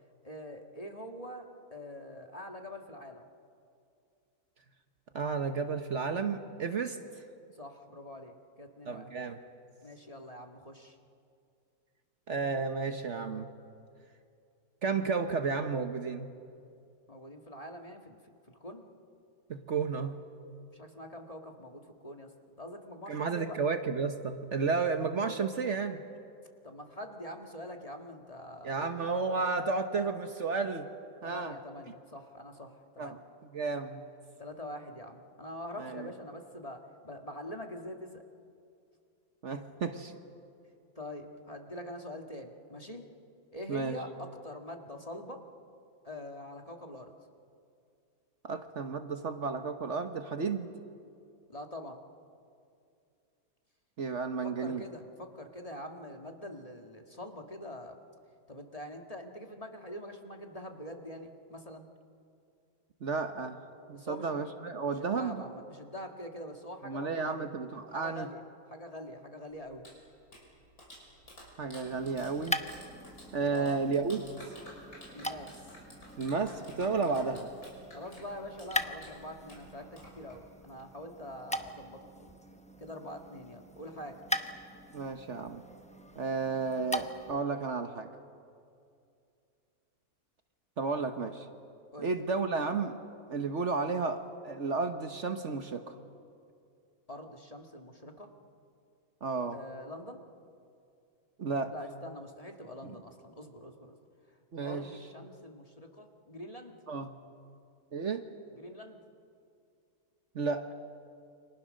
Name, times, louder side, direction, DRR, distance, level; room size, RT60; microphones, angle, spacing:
voice 1, 0.2-3.2 7.5-9.1 9.8-11.0 17.1-18.2 18.5-18.9 20.7-22.3 22.6-23.6 26.6-29.1 31.2-33.2 34.4-38.2 41.0-43.0 43.5-45.4 46.0-47.1 51.5-52.0 54.4-58.0 58.5-61.9 63.9-64.4 65.0-67.5 67.9-68.4 68.7-69.9 73.5-73.8 75.1-75.7 77.2-77.3 77.9-82.3 82.8-84.2 91.9-92.1 97.1-98.3 99.5-100.2 101.7-104.0 104.6-106.8 108.5-109.0, left 1 dB, 25° left, 3 dB, 1.7 m, -44 dB
voice 2, 5.1-7.2 8.9-9.4 12.3-13.5 14.8-16.3 19.5-20.2 23.1-26.0 28.6-30.9 31.2-31.6 33.0-33.2 33.5-34.1 35.8-36.1 39.4-40.1 43.7-44.0 48.4-50.7 54.0-54.8 63.0-63.6 63.9-65.4 66.8-68.3 71.6-72.6 73.3-74.2 76.2-77.5 84.9-85.6 86.1-88.1 90.8-91.5 92.0-93.0 93.3-95.9 99.2-99.6 101.4-101.7 102.8-103.0 104.5-104.9 106.9-107.1 107.9-108.3 110.3-110.7, right 4 dB, 50° right, 7 dB, 1.3 m, -32 dB
Clapping, 69.5-80.7, left 1 dB, 75° left, 6.5 m, -52 dB
sound 1, 71.8-87.4, equal, 5° left, 0.7 m, -41 dB
29.0 x 26.0 x 6.5 m, 2.5 s
omnidirectional pair, 1.6 m